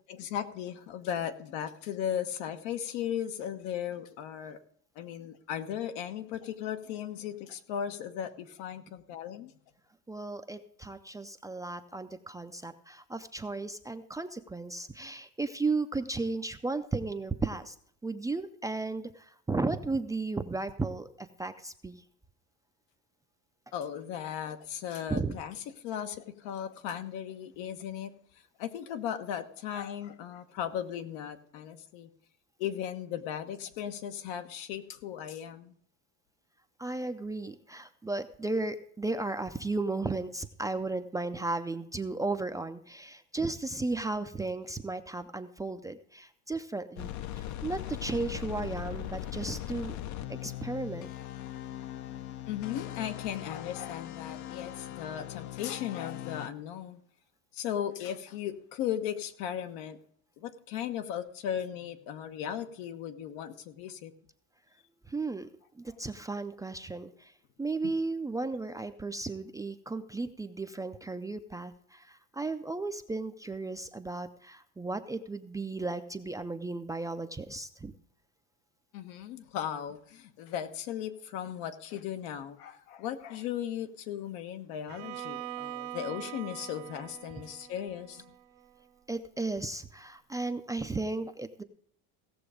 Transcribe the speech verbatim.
Exactly. But back to the sci-fi series, uh, there are, I mean, are there any particular themes it explores that you find compelling? Well, it touches a lot on the concept of choice and consequence. If you could change one thing in your past, would you? And what would the ripple effects be? Oh, that's a classic philosophical quandary, isn't it? I think about that time, uh, probably not, honestly. Even the bad experiences have shaped who I am. I agree, but there there are a few moments I wouldn't mind having do over on, just to see how things might have unfolded differently. Not to change who I am, but just to experiment. Mm-hmm. I can understand that. It's the temptation of the unknown. So, if you could experiment, what kind of alternate uh, reality would you want to visit? Hmm, that's a fun question. Maybe one where I pursued a completely different career path. I've always been curious about what it would be like to be a marine biologist. Mm-hmm. Wow, that's a leap from what you do now. What drew you to marine biology? Uh, the ocean is so vast and mysterious. It is, and I think it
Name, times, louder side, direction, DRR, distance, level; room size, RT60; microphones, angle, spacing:
voice 1, 0.1-4.6 4.9-9.5 23.7-25.5 25.8-28.1 28.6-32.1 32.6-35.7 52.5-57.0 57.5-60.0 60.4-64.1 67.8-67.9 78.9-88.2, left 9 dB, 80° left, 8 dB, 1.3 m, -37 dB
voice 2, 10.1-17.7 18.0-22.0 25.1-25.3 36.8-50.0 50.3-51.1 65.1-65.5 65.8-67.3 67.6-77.9 89.1-91.6, right 3 dB, 10° right, 7 dB, 0.4 m, -35 dB
sound 1, 47.0-56.5, left 13 dB, 50° left, 0.6 m, -40 dB
Bowed string instrument, 84.9-88.9, right 12 dB, 75° right, 1.1 m, -43 dB
16.5 x 6.9 x 4.9 m, 0.63 s
cardioid pair, 135°, 39 cm